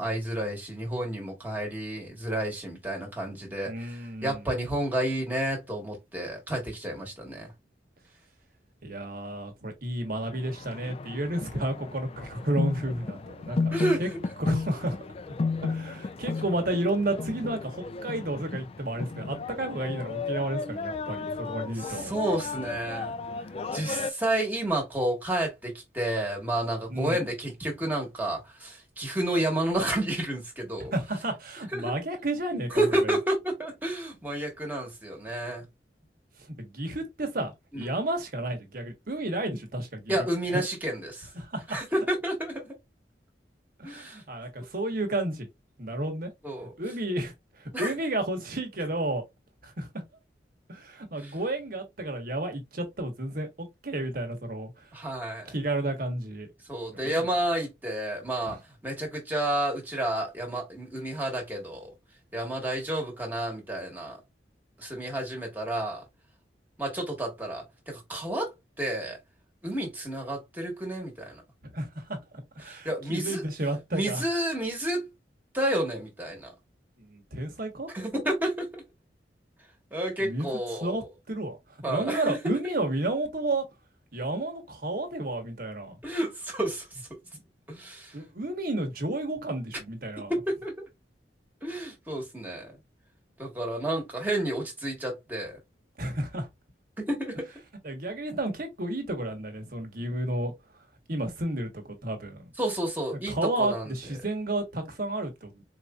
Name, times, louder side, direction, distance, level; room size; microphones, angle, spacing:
voice 1, 0.0-7.5 13.7-14.0 21.7-23.1 23.7-30.9 31.7-31.9 32.7-35.7 37.7-37.9 40.1-41.3 41.7-42.7 43.8-44.2 46.4-46.7 47.7-47.9 51.2-51.3 54.9-55.5 56.7-58.6 58.8-61.9 62.3-64.2 64.8-66.0 66.8-69.2 69.6-71.4 72.6-73.4 73.9-75.1 75.5-76.5 77.9-78.8 79.9-81.1 81.8-82.6 86.0-86.8 87.7-88.1 90.3-90.7 91.6-92.7 93.4-95.6 97.0-97.5 102.6-103.9, right 1 dB, 10° right, 1.4 m, -30 dB
voice 2, 3.6-4.4 8.8-14.1 14.4-15.0 15.6-22.1 26.9-27.3 30.8-33.2 36.6-40.2 40.5-40.6 41.3-41.8 43.8-45.5 45.8-46.3 46.8-49.2 49.6-50.0 50.7-54.7 55.5-56.5 56.9-57.3 58.4-58.6 71.6-72.2 72.6-74.2 77.0-77.9 80.2-80.5 80.8-81.6 81.9-83.6 84.1-86.0 88.1-90.3 96.0-96.5 97.8-100.5 101.1-102.5 103.3-105.6, right 1 dB, 55° right, 1.2 m, -32 dB
sound 1, 10.1-24.1, left 4 dB, 35° left, 0.3 m, -34 dB
4.5 x 2.6 x 2.3 m
head